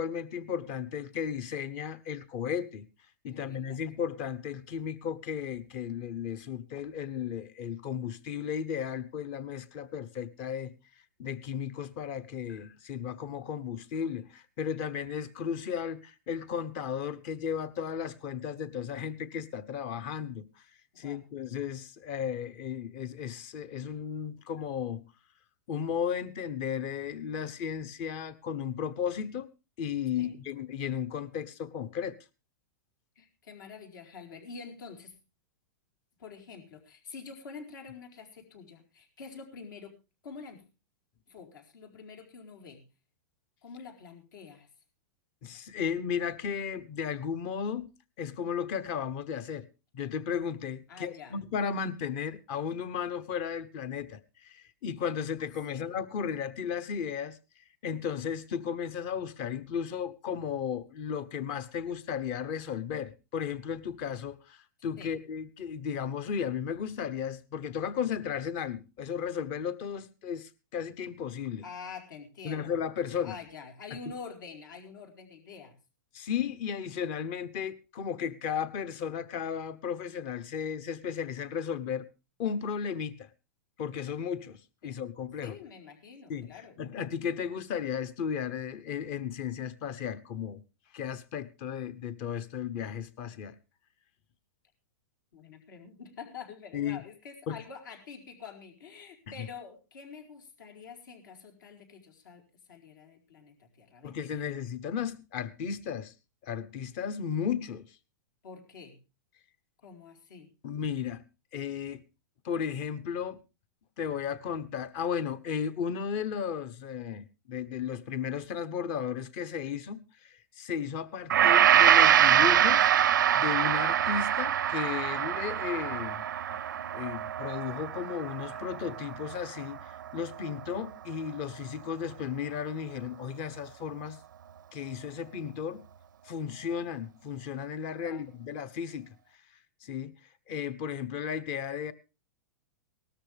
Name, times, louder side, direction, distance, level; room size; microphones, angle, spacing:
voice 1, 0.0-2.9 3.2-10.7 11.2-20.6 21.0-25.0 25.7-29.5 29.8-32.2 45.4-47.9 48.2-49.7 49.9-57.4 57.8-71.6 72.4-73.4 76.1-82.1 82.4-83.3 83.8-85.6 86.3-90.6 90.9-93.5 96.7-97.0 97.5-97.6 99.4-99.5 104.0-106.1 106.4-108.0 110.6-111.2 111.5-112.0 112.4-113.4 114.0-122.9 123.3-126.2 126.9-134.2 134.7-135.9 136.2-139.1 139.8-140.1 140.5-141.9, left 7 dB, 45° left, 1.1 m, -34 dB
voice 2, 3.3-3.8 20.9-21.2 30.2-30.4 33.2-35.1 36.2-39.9 40.2-40.6 41.3-42.8 43.6-44.7 50.9-51.4 55.7-55.9 65.0-65.2 71.6-72.7 73.2-75.7 84.8-85.0 85.4-86.8 95.3-104.5 108.4-109.0 109.8-110.5 137.9-138.3, left 5 dB, 75° left, 4.5 m, -47 dB
Gong, 121.3-129.7 130.1-130.2, right 10 dB, 90° right, 0.6 m, -24 dB
18.0 x 13.0 x 3.5 m
hypercardioid pair, 135°, 10 cm